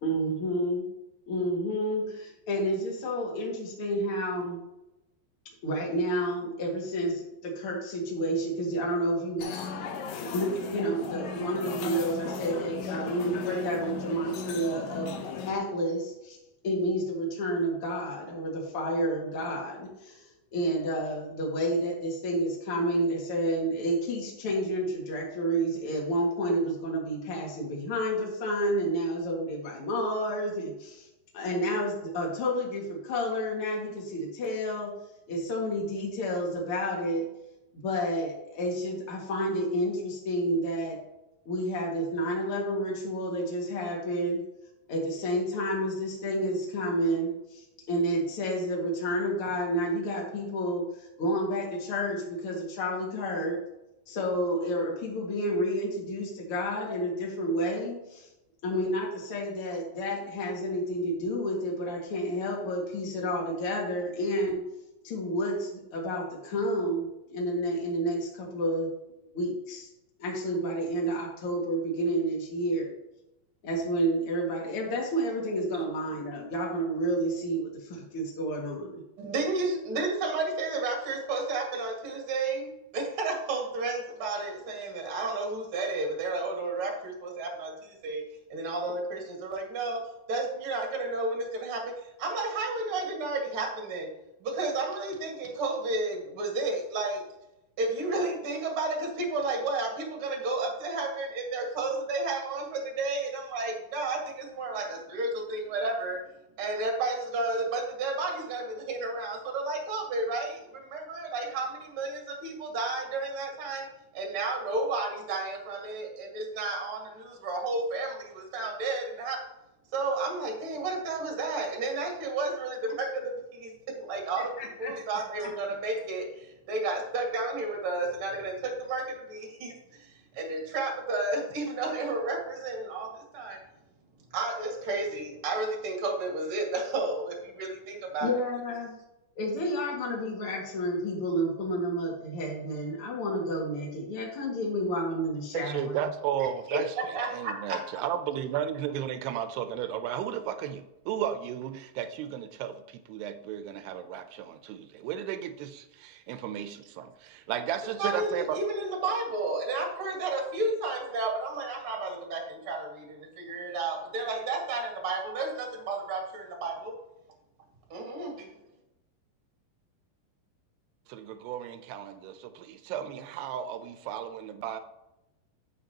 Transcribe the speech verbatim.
Mm-hmm. Mm-hmm. And it's just so interesting how right now, ever since the Kirk situation, because I don't know if you, you, you know, the, one of the videos I said that uh, when you heard that with gematria of Atlas, it means the return of God or the fire of God. And uh, the way that this thing is coming, they're saying it keeps changing trajectories. At one point, it was going to be passing behind the sun, and now it's over there by Mars, and and now it's a totally different color. Now you can see the tail. It's so many details about it, but it's just I find it interesting that we have this nine eleven ritual that just happened at the same time as this thing is coming. And it says the return of God. Now you got people going back to church because of Charlie Kirk. So there are people being reintroduced to God in a different way. I mean, not to say that that has anything to do with it, but I can't help but piece it all together and to what's about to come in the ne- in the next couple of weeks. Actually, by the end of October, beginning of this year. That's when everybody, that's when everything is gonna line up. Y'all gonna really see what the fuck is going on. Didn't you? Didn't somebody say the rapture is supposed to happen on Tuesday? They had a whole thread about it, saying that I don't know who said it, but they're like, "Oh no, the rapture is supposed to happen on Tuesday," and then all the other Christians are like, "No, that's you're not gonna know when it's gonna happen." I'm like, how do we know it didn't already happen then? Because I'm really thinking COVID was it. Like, if you really think about it, because people are like, what, are people going to go up to heaven in their clothes that they have on for the day? And I'm like, no, I think it's more like a spiritual thing, whatever. And everybody's going to, but the dead body's going to be laying around. Sort of like COVID, right? Remember, like, how many millions of people died during that time? And now nobody's dying from it. And it's not on the news where a whole family was found dead. And how, so I'm like, dang, what if that was that? And then that shit was really the mark of the beast. Like, all the people who thought they were going to make it, they got stuck down here with us, and now they done took the mark of the beast and then trapped us, even though they were representing all this time. I, it's crazy. I really think COVID was it, though, if you really think about yeah. it. If they are going to be rapturing people and pulling them up to heaven, I want to go naked. Yeah, come get me while I'm in the shower. Actually, that's all. That's I don't believe none of these niggas when they come out talking that. All right, who the fuck are you? Who are you that you're going to tell the people that we're going to have a rapture on Tuesday? Where did they get this information from? Like, that's just what I say about. Even in the Bible, and I've heard that a few times now, but I'm like, I'm not about to go back and try to read it and figure it out. But they're like, that's not in the Bible. There's nothing about the rapture in the Bible. Mm-hmm. To the Gregorian calendar. So please tell me, how are we following the Bible?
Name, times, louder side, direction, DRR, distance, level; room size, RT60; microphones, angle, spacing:
voice 1, 0.0-0.9 1.3-4.6 5.6-9.5 10.2-16.4 16.6-20.2 20.5-31.1 31.3-34.9 35.3-37.3 37.7-41.0 41.5-44.4 44.9-53.6 54.1-58.3 58.6-64.7 65.0-68.9 69.3-69.9 70.2-72.9 73.6-79.0 124.4-124.9 138.2-138.9 139.4-146.0, equal, 45° left, -2 dB, 2.0 m, -30 dB
sound 1, 9.4-15.6, left 6 dB, 80° left, 2.0 m, -37 dB
voice 2, 79.2-88.2 88.5-90.0 90.3-91.8 92.2-94.1 94.4-97.2 97.8-106.2 106.6-113.9 114.1-119.4 119.9-123.7 124.0-130.1 130.3-133.6 134.3-138.5 146.7-146.8 147.1-147.8 158.0-166.9 167.9-168.5, right 3 dB, 50° right, 0 dB, 1.6 m, -32 dB
voice 3, 145.5-158.6 171.1-174.8, right 9 dB, 80° right, 10 dB, 2.5 m, -34 dB
11.0 x 7.1 x 2.9 m, 0.91 s
omnidirectional pair, 5.1 m